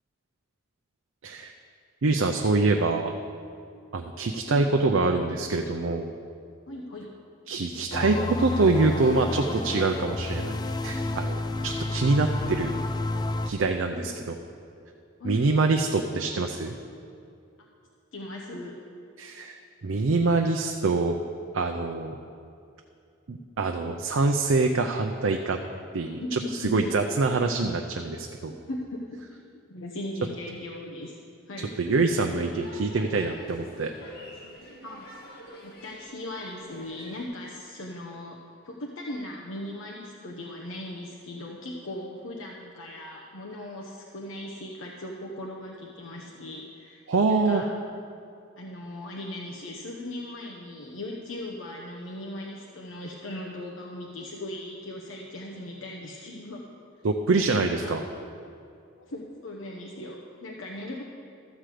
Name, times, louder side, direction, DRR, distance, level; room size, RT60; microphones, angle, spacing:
voice 1, 2.0-3.1 3.9-6.1 7.5-10.6 10.8-12.7 13.5-14.4 15.2-16.8 19.2-19.6 19.8-21.2 21.5-22.2 23.3-25.6 25.9-28.5 31.8-33.9 47.1-47.6 57.0-58.1, right 3 dB, 70° right, 4 dB, 0.5 m, -25 dB
voice 2, 6.7-7.1 13.9-14.2 15.2-15.4 18.1-18.8 25.9-26.5 28.7-29.4 29.7-31.2 31.5-31.8 34.8-35.1 35.6-38.4 38.6-47.7 48.6-56.6 57.8-58.0 59.0-61.0, left 1 dB, 70° left, -1 dB, 0.9 m, -38 dB
sound 1, 7.9-13.5, left 2 dB, 20° left, 0.3 m, -30 dB
sound 2, 32.2-37.2, left 1 dB, 50° left, 1.7 m, -48 dB
13.5 x 4.9 x 7.6 m, 2.5 s
head